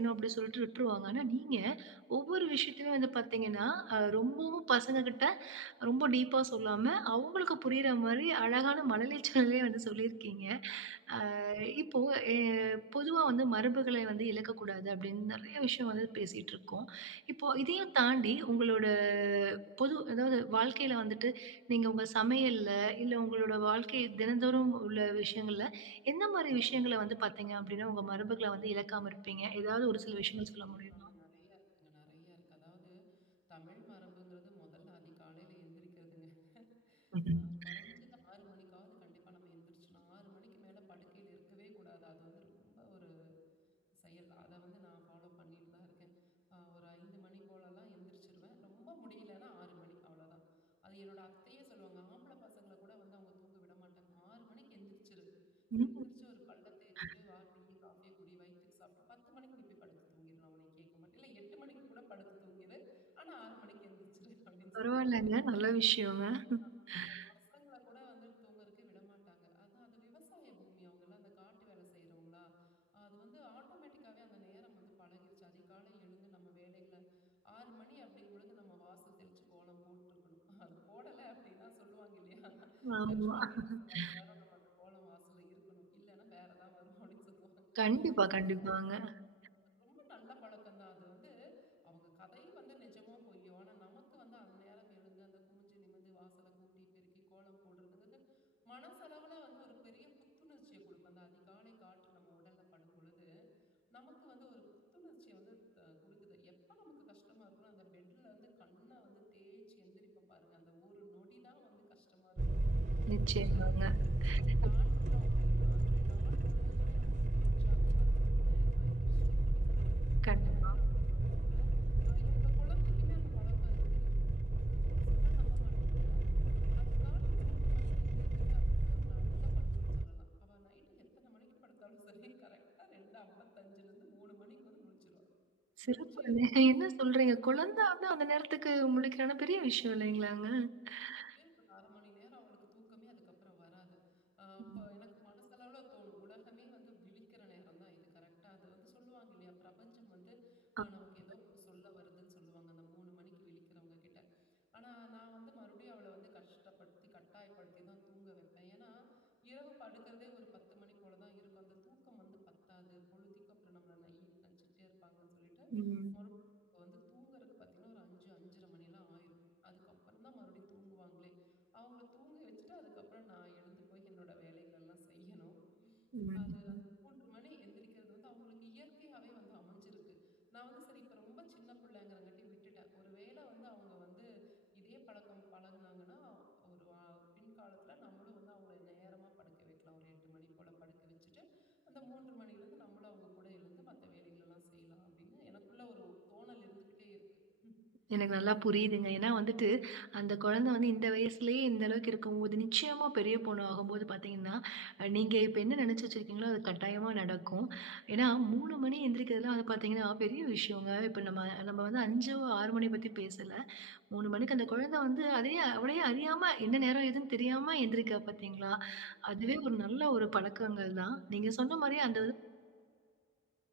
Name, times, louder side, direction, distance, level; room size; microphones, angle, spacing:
voice 1, 0.0-31.1 37.1-37.8 55.7-55.9 57.0-57.1 64.8-66.6 66.9-67.3 82.8-84.2 87.8-89.1 113.1-113.9 114.2-114.4 120.2-120.7 135.9-136.0 136.2-141.3 144.7-144.9 165.7-166.1 176.1-176.8 198.1-222.3, right 5 dB, 70° right, 0.6 m, -34 dB
voice 2, 10.6-11.3 17.4-17.9 30.0-30.4 30.9-43.4 44.0-55.3 55.8-65.3 67.1-67.2 67.5-87.5 87.9-88.0 88.5-88.7 89.8-103.4 103.9-104.6 104.9-113.1 113.4-113.7 114.2-119.8 120.3-124.1 124.5-126.2 126.8-135.2 135.8-136.6 141.0-141.1 141.3-162.4 162.7-165.7 166.1-166.3 166.7-169.4 169.6-176.0 176.3-197.2 197.6-197.8 218.8-219.7, equal, 30° left, 6.6 m, -59 dB
sound 1, 112.4-130.1, right 2 dB, 40° right, 0.7 m, -31 dB
27.0 x 25.5 x 7.6 m
head